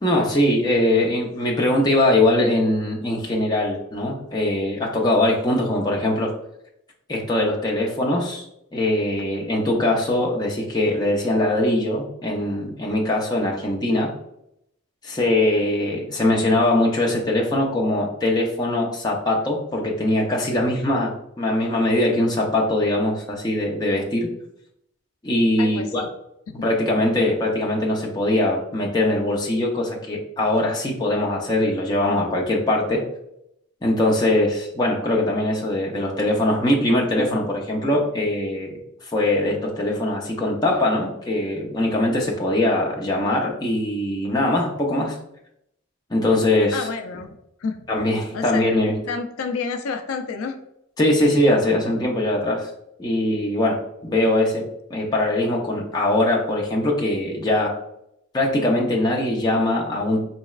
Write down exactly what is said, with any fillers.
No, sí, eh, y mi pregunta iba igual en, en general, ¿no? Eh, has tocado varios puntos, como por ejemplo esto de los teléfonos. Eh, en tu caso, decís que le decían ladrillo. En, en mi caso, en Argentina, se, se mencionaba mucho ese teléfono como teléfono zapato, porque tenía casi la misma, la misma medida que un zapato, digamos, así de, de vestir. Algo Y bueno, así. prácticamente, prácticamente no se podía meter en el bolsillo, cosa que ahora sí podemos hacer y lo llevamos a cualquier parte. Entonces, bueno, creo que también eso de, de los teléfonos, mi primer teléfono, por ejemplo, eh, fue de estos teléfonos así con tapa, ¿no? Que únicamente se podía llamar y nada más, poco más. Ah, Entonces, bueno. también, O sea, también, eh, tam- también hace bastante, ¿no? sí, sí, sí, hace, hace un tiempo ya atrás. Y bueno, veo ese eh, paralelismo con ahora, por ejemplo, que ya prácticamente nadie llama a un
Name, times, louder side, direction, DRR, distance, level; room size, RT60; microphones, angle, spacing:
voice 1, 0.0-6.3 7.1-14.1 15.0-24.3 25.2-26.0 26.6-33.0 33.8-45.2 46.1-46.9 47.9-49.0 51.0-52.7 53.0-57.7 58.3-60.2, left 1 dB, 20° left, -2 dB, 0.6 m, -22 dB
voice 2, 25.6-26.1 26.5-26.7 27.2-27.3 46.7-48.0 48.3-48.6 49.1-50.6, left 5 dB, 75° left, 6 dB, 0.4 m, -30 dB
4.1 x 3.1 x 2.3 m, 0.78 s
head